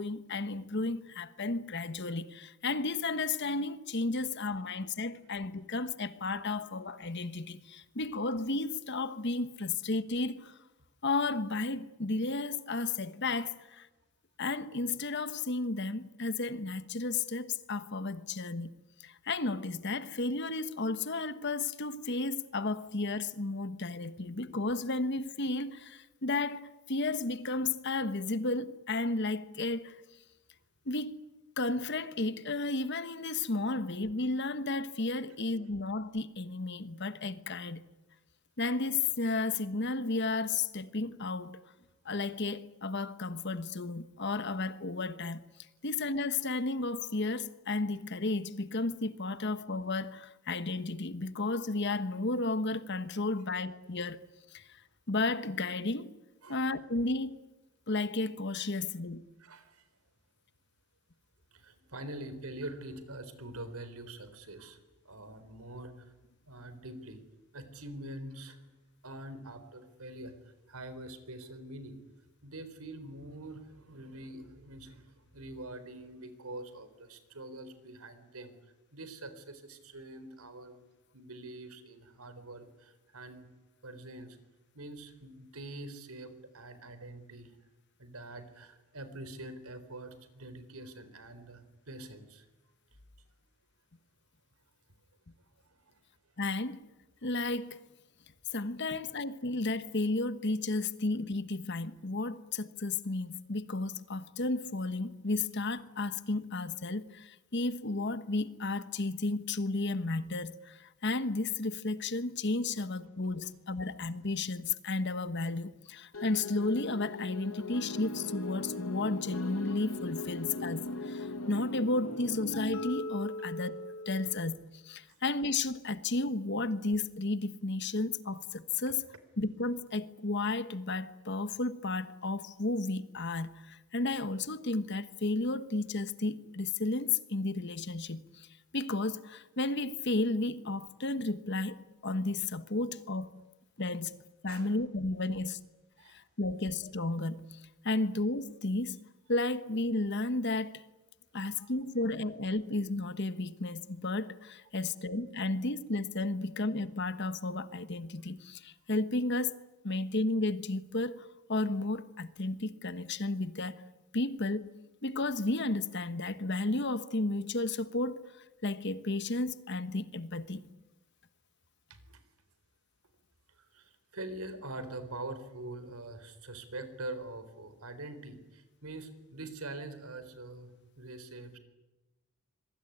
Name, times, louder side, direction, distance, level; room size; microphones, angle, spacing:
voice 1, 0.0-10.6 11.0-13.9 14.4-18.7 19.0-30.0 30.9-31.2 31.6-37.8 38.6-41.6 42.0-45.4 45.8-54.2 54.5-54.8 55.1-56.2 56.5-57.5 57.9-59.3 96.4-96.9 97.2-97.8 98.5-129.0 129.4-138.5 138.7-143.4 143.8-144.2 144.4-145.7 146.1-149.0 149.3-150.8 151.3-159.6 159.8-163.8 164.1-164.7 165.0-168.3 168.6-170.7, left 2 dB, 50° left, 1.2 m, -33 dB
voice 2, 59.4-59.9 61.5-64.8 65.0-66.1 66.5-67.2 67.5-68.7 69.0-72.0 72.4-78.5 78.9-80.9 81.1-83.5 83.8-84.4 84.7-87.5 88.0-92.5 95.6-96.0 125.1-125.2 144.5-144.7 146.0-146.2 151.4-151.7 154.8-154.9 171.9-172.2 173.6-181.6, right 2 dB, 85° right, 4.0 m, -45 dB
sound 1, 116.1-124.6, left 2 dB, 70° left, 1.9 m, -39 dB
26.0 x 23.0 x 10.0 m
head